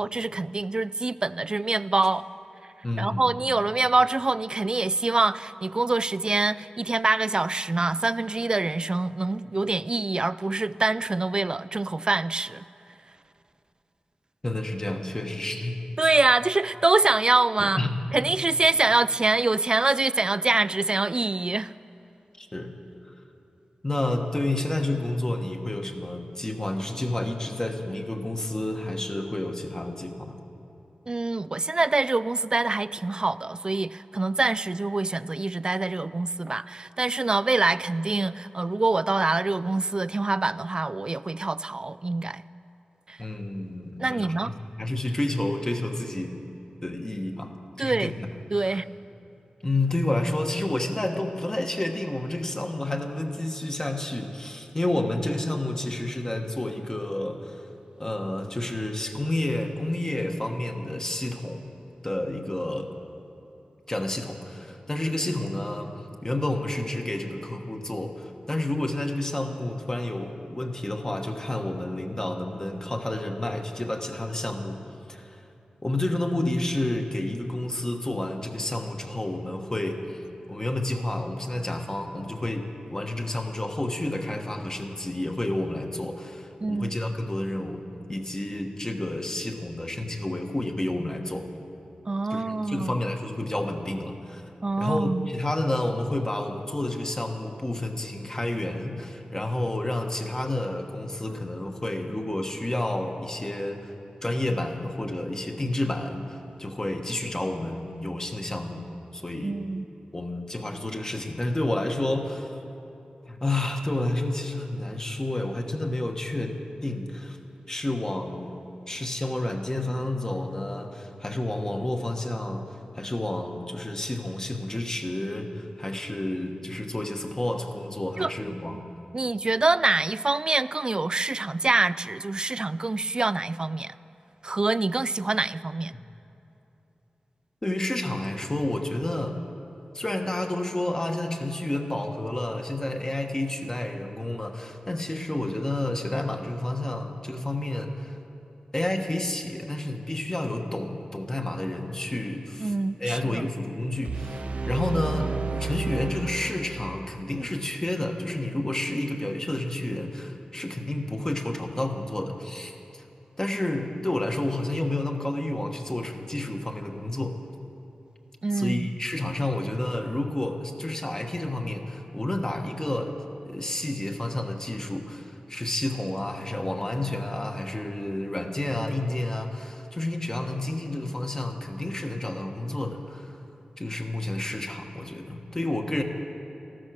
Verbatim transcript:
这是肯定，就是基本的，这是面包。然后你有了面包之后，你肯定也希望你工作时间一天八个小时呢，三分之一的人生能有点意义，而不是单纯的为了挣口饭吃。真的是这样，确实是。对呀，就是都想要嘛，肯定是先想要钱，有钱了就想要价值，想要意义。是。那对于你现在这个工作，你会有什么计划？你是计划一直在同一个公司，还是会有其他的计划？嗯，我现在在这个公司待的还挺好的，所以可能暂时就会选择一直待在这个公司吧。但是呢，未来肯定，呃，如果我到达了这个公司的天花板的话，我也会跳槽，应该。嗯，那还是你呢？还是去追求追求自己的意义吧，这是对的。对对，嗯，对于我来说，其实我现在都不太确定我们这个项目还能不能继续下去，因为我们这个项目其实是在做一个，呃，就是工业工业方面的系统的一个这样的系统，但是这个系统呢，原本我们是只给这个客户做，但是如果现在这个项目突然有问题的话，就看我们领导能不能靠他的人脉去接到其他的项目。我们最终的目的是给一个公司做完这个项目之后，我们会，我们原本计划，我们现在甲方，我们就会完成这个项目之后，后续的开发和升级也会由我们来做，我们会接到更多的任务，以及这个系统的升级和维护也会由我们来做，就是这个方面哦来说就会比较稳定了。然后哦，其他的呢，我们会把我们做的这个项目部分进行开源，然后让其他的公司可能会如果需要一些专业版或者一些定制版，就会继续找我们有新的项目。所以嗯。我们计划是做这个事情，但是对我来说，啊，对我来说其实很难说哎，我还真的没有确定是往是先往软件方向走呢，还是往网络方向，还是往就是系统系统支持，还是就是做一些 support 工作，还是往你觉得哪一方面更有市场价值？就是市场更需要哪一方面，和你更喜欢哪一方面？对于市场来说，我觉得虽然大家都说啊，现在程序员饱和了，现在 A I 可以取代人工了，但其实我觉得写代码这个方向这个方面，A I 可以写，但是你必须要有懂懂代码的人去 嗯，A I 是的，作为一个辅助工具。然后呢，程序员这个市场肯定是缺的，就是你如果是一个比较优秀的程序员，是肯定不会愁找不到工作的。但是对我来说，我好像又没有那么高的欲望去做出技术方面的工作。所嗯以市场上，我觉得如果就是像 I T 这方面，无论哪一个呃细节方向的技术，是系统啊，还是网络安全啊，还是软件啊、硬件啊，就是你只要能精进这个方向，肯定是能找到工作的。这个是目前的市场，我觉得。对于我个人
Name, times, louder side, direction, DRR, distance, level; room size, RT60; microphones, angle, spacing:
voice 1, 0.0-2.2 3.0-12.6 16.0-17.8 18.1-21.7 31.1-42.4 43.1-43.2 44.0-44.5 47.8-48.1 48.5-48.9 86.6-86.9 92.1-93.0 94.6-95.3 109.4-109.8 128.2-128.3 128.7-128.8 129.1-133.9 134.4-135.9 152.6-153.5 168.4-168.9, right 3 dB, 35° right, 16 dB, 0.3 m, -25 dB
voice 2, 2.8-3.3 14.4-15.8 17.6-18.0 22.4-22.7 23.8-30.4 43.2-46.3 46.8-47.5 47.8-48.8 49.6-57.6 58.0-61.7 62.0-62.9 63.9-65.9 66.2-74.8 75.1-75.4 75.8-80.2 80.5-87.8 88.1-91.5 92.3-94.4 94.8-103.9 104.2-108.8 109.1-109.6 110.1-112.6 113.3-117.4 117.7-118.6 118.9-122.6 122.9-128.8 137.6-139.4 139.9-148.1 148.7-152.7 153.0-162.8 163.4-167.4 168.5-173.1 173.5-183.2 183.8-186.0, left 1 dB, 25° left, 4 dB, 1.3 m, -30 dB
sound 1, 154.0-157.1, right 4 dB, 60° right, 0.7 m, -32 dB
14.5 x 12.5 x 6.4 m, 3.0 s
wide cardioid pair, 75°, 3 cm